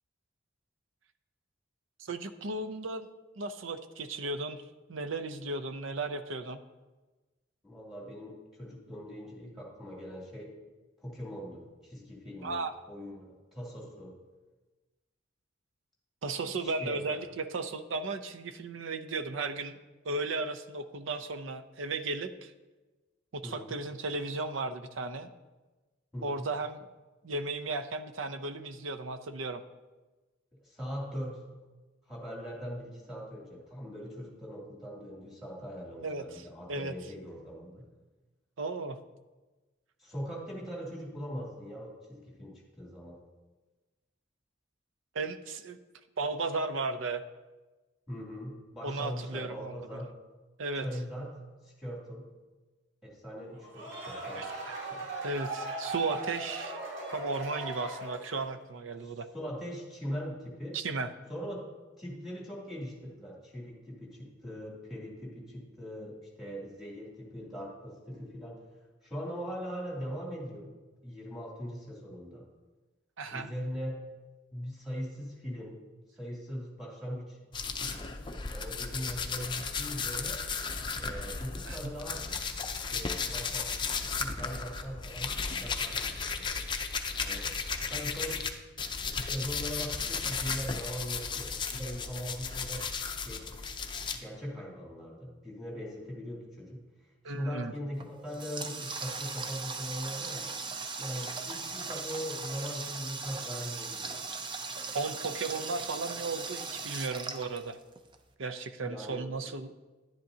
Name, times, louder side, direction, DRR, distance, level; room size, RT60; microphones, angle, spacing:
voice 1, 2.0-3.1 3.4-4.6 4.9-6.6 12.4-12.8 16.2-19.8 20.0-22.5 23.3-25.3 26.2-26.9 27.2-29.6 36.0-36.4 36.7-36.9 38.6-39.0 45.1-45.8 46.2-47.2 48.8-50.0 50.6-50.8 54.3-54.8 55.2-56.8 57.1-59.3 60.7-61.1 73.2-73.5 81.6-81.9 97.2-97.7 104.9-107.8 108.4-109.7, right 3 dB, 75° right, 10 dB, 0.6 m, -35 dB
voice 2, 7.6-10.5 11.0-14.1 16.4-17.2 23.4-23.8 26.1-26.5 30.6-31.5 32.1-37.9 40.0-43.2 48.1-50.1 50.8-51.3 51.6-52.2 53.0-54.6 54.9-55.0 59.0-60.8 61.3-61.6 62.0-68.6 69.0-70.7 71.0-72.4 73.3-74.0 74.5-75.8 76.2-77.4 77.6-80.4 80.9-82.2 82.9-86.1 86.4-86.5 87.2-87.5 87.9-88.4 89.0-92.9 93.2-93.6 94.1-96.8 97.3-100.5 101.0-104.2 108.8-109.3, equal, ahead, -4 dB, 2.7 m, -41 dB
sound 1, 53.6-58.6, right 3 dB, 60° right, 2.3 m, -38 dB
sound 2, 77.5-88.5 88.8-94.2, left 5 dB, 25° left, 0.5 m, -35 dB
Water tap faucet, 98.0-108.2, right 4 dB, 25° right, 0.5 m, -39 dB
10.5 x 10.5 x 2.8 m, 1.2 s
head